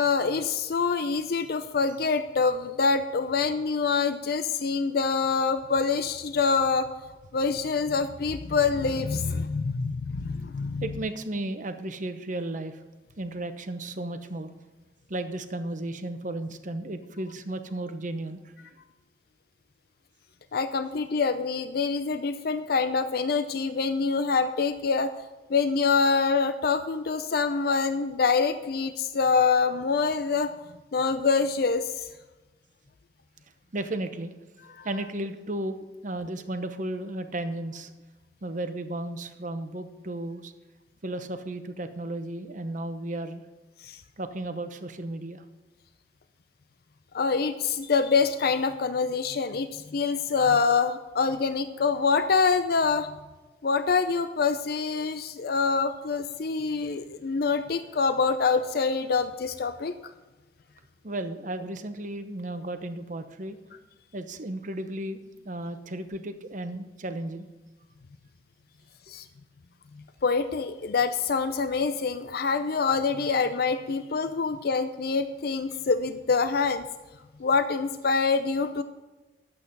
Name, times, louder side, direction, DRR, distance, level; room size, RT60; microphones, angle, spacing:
voice 1, 0.0-6.9 7.3-10.9 20.5-25.1 25.5-30.5 30.9-32.1 34.8-34.9 43.8-44.0 47.1-53.1 53.6-60.0 69.1-69.3 70.2-76.8 77.4-78.8, left 4 dB, 60° left, 9 dB, 0.5 m, -25 dB
voice 2, 10.8-12.8 13.2-14.5 15.1-18.4 33.7-34.3 34.8-35.8 36.0-37.9 38.4-40.5 41.0-43.4 44.2-45.4 61.0-63.6 64.1-67.5, right 1 dB, 45° right, 8 dB, 0.9 m, -34 dB
11.5 x 8.2 x 5.4 m, 1.2 s
head